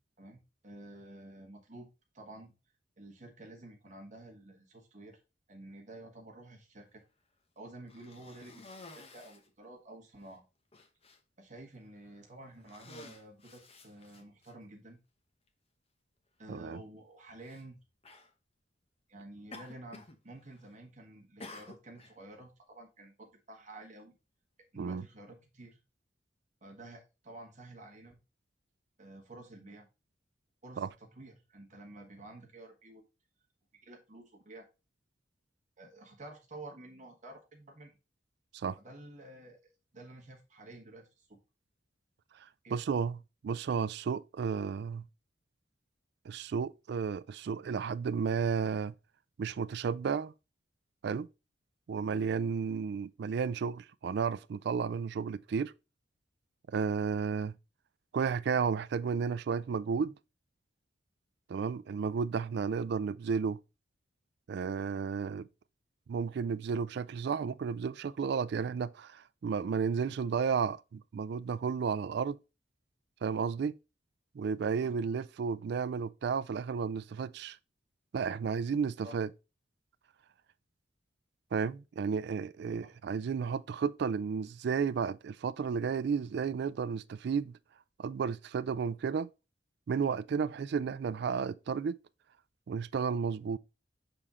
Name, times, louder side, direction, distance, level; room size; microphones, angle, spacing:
voice 1, 0.2-1.9 2.1-2.5 3.0-5.2 5.5-7.0 7.5-10.4 11.4-15.0 16.4-17.7 19.1-24.2 24.7-25.8 26.6-28.2 29.0-29.9 30.6-33.0 33.8-34.6 35.8-37.9 38.8-39.6 39.9-41.4 42.6-42.8 74.8-75.1 79.0-79.2 82.8-82.9, right 2 dB, 45° right, 1.3 m, -51 dB
Cough, 7.9-9.5 10.2-10.3 10.7-11.2 11.9-12.2 12.6-14.5 15.5-15.6 17.4-17.6 18.0-18.3 19.5-20.2 20.5-20.9 21.4-22.2, left 2 dB, 35° left, 0.9 m, -51 dB
voice 2, 42.7-43.2 43.4-45.0 46.3-48.9 49.4-50.3 51.0-51.3 51.9-55.7 56.7-57.5 58.1-60.1 61.5-63.6 64.5-65.5 66.1-72.4 73.2-73.7 74.3-77.6 78.1-79.3 81.5-87.6 88.0-89.3 89.9-92.0 92.7-93.6, right 6 dB, 65° right, 0.3 m, -32 dB
6.8 x 3.7 x 4.2 m
head